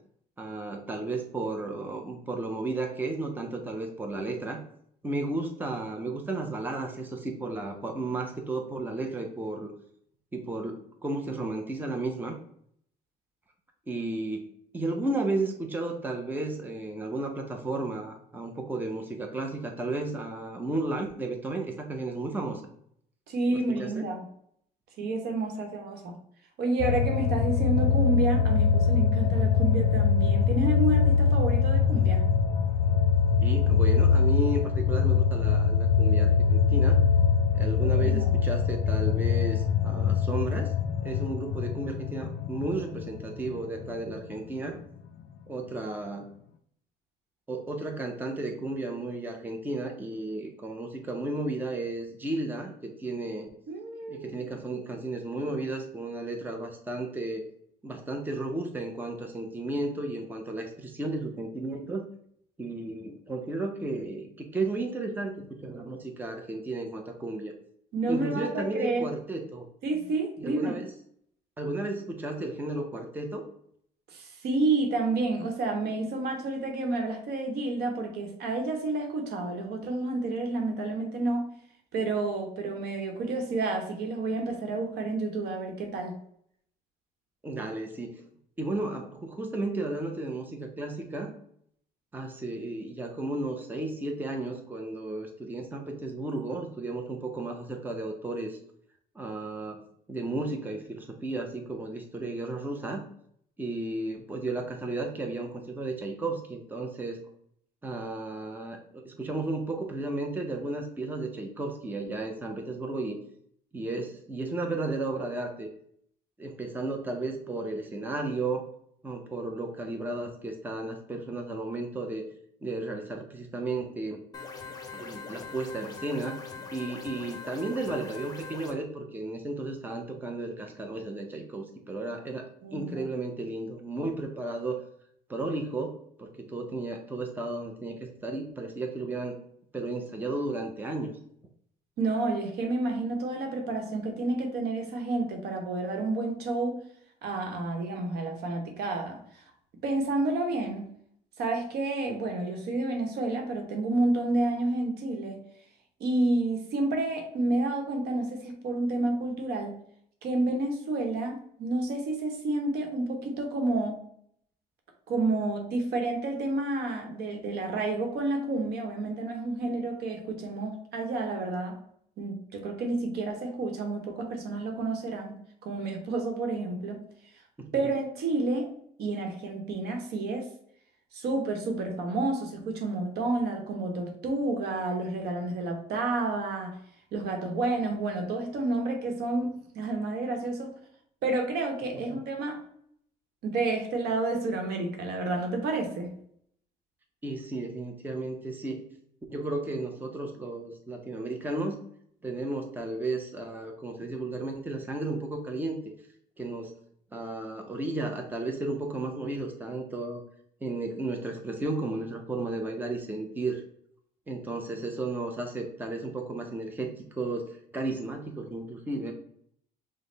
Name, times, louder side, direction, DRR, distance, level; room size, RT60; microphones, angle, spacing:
voice 1, 0.4-4.6 5.0-9.7 10.3-12.4 13.9-14.5 14.7-22.6 23.5-24.1 33.4-37.0 37.5-40.7 41.0-44.8 45.5-46.3 47.5-53.5 54.1-57.4 57.8-62.1 62.6-67.5 68.1-69.7 70.4-70.9 71.6-73.5 87.4-88.2 88.6-91.3 92.1-98.6 99.1-99.8 100.1-103.0 103.6-107.2 107.8-113.2 113.7-115.7 116.4-118.6 119.0-122.2 122.6-124.2 124.9-126.4 126.7-134.8 135.3-139.3 139.7-141.2 177.6-177.7 192.1-192.2 197.2-198.8 199.3-201.8 202.2-205.9 206.4-206.8 207.1-210.2 210.6-213.6 214.3-219.1, right 2 dB, 10° right, 3 dB, 0.6 m, -33 dB
voice 2, 23.3-24.2 25.0-26.1 26.6-32.2 37.8-38.3 53.7-54.4 67.9-69.1 69.8-70.7 74.1-81.5 81.9-86.1 132.6-133.1 142.0-146.8 147.2-149.2 149.8-150.9 151.4-155.4 156.0-159.8 160.2-164.0 165.1-171.8 172.2-177.0 177.7-178.7 179.0-180.5 181.1-186.8 187.1-190.7 191.2-192.6 193.4-196.1, right 2 dB, 70° right, 3 dB, 1.0 m, -30 dB
sound 1, 26.8-44.3 44.7-44.8, left 6 dB, 65° left, 0.4 m, -23 dB
sound 2, 124.3-128.7, left 5 dB, 20° left, 0.9 m, -42 dB
5.3 x 2.1 x 3.8 m, 0.66 s
cardioid pair, 110°, 17 cm